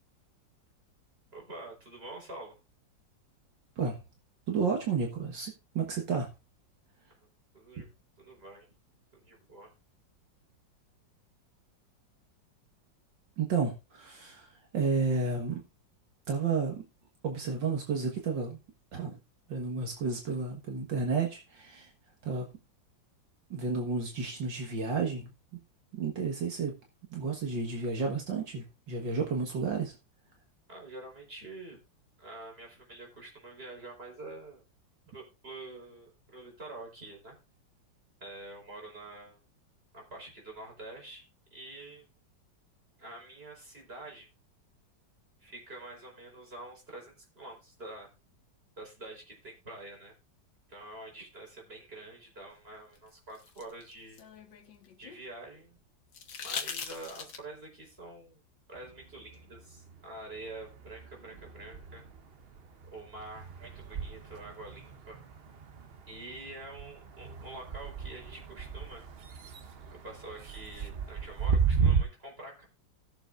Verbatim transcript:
Opa, tudo bom, Saulo? Pô, tudo ótimo, Nicolas. Como é que você tá? Tudo, de- tudo bem, tudo de boa. Então, é, tava observando as coisas aqui, tava vendo algumas coisas pela, pela internet, tava vendo alguns destinos de viagem. Me interessei, você gosta de, de viajar bastante? Já viajou para muitos lugares? Ah, geralmente a minha família costuma viajar mais é, pro, pro, pro litoral aqui, né? É, eu moro na, na parte aqui do Nordeste e a minha cidade fica mais ou menos a uns trezentos quilômetros da, da cidade que tem praia, né? Então é uma distância bem grande, dá uma- umas quatro horas So de, you're breaking de picture? viagem. Mas a- as praias aqui são praias muito lindas, a areia branca, branca, branca, o mar muito bonito, água limpa. E é um, um, um local que a gente costuma, o pessoal aqui onde eu moro, costuma muito comprar carro.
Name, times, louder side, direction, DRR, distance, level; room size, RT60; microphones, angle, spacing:
voice 1, 1.3-2.5 7.2-7.3 7.5-7.9 8.2-8.7 9.1-9.7 30.7-31.8 32.2-34.6 35.1-37.4 38.2-39.4 39.9-41.2 41.5-42.1 43.0-44.3 45.4-48.1 48.8-50.1 50.7-54.2 55.0-55.8 56.4-58.4 58.7-62.0 62.9-65.2 66.1-69.0 69.9-72.6, right 2 dB, 30° right, 0 dB, 4.6 m, -46 dB
voice 2, 4.5-6.3 7.8-7.9 13.4-15.6 16.3-16.8 17.2-18.6 18.9-19.2 19.5-21.9 22.2-22.5 23.5-25.3 25.9-26.7 27.1-30.0, right 4 dB, 75° right, 1 dB, 2.3 m, -31 dB
sound 1, 52.9-55.2 56.1-57.6 59.3-59.4, left 6 dB, 75° left, 2.0 m, -41 dB
sound 2, 58.8-60.0 60.3-72.0, right 6 dB, 45° right, 0.8 m, -35 dB
18.5 x 7.0 x 2.6 m, 0.27 s
omnidirectional pair, 2.0 m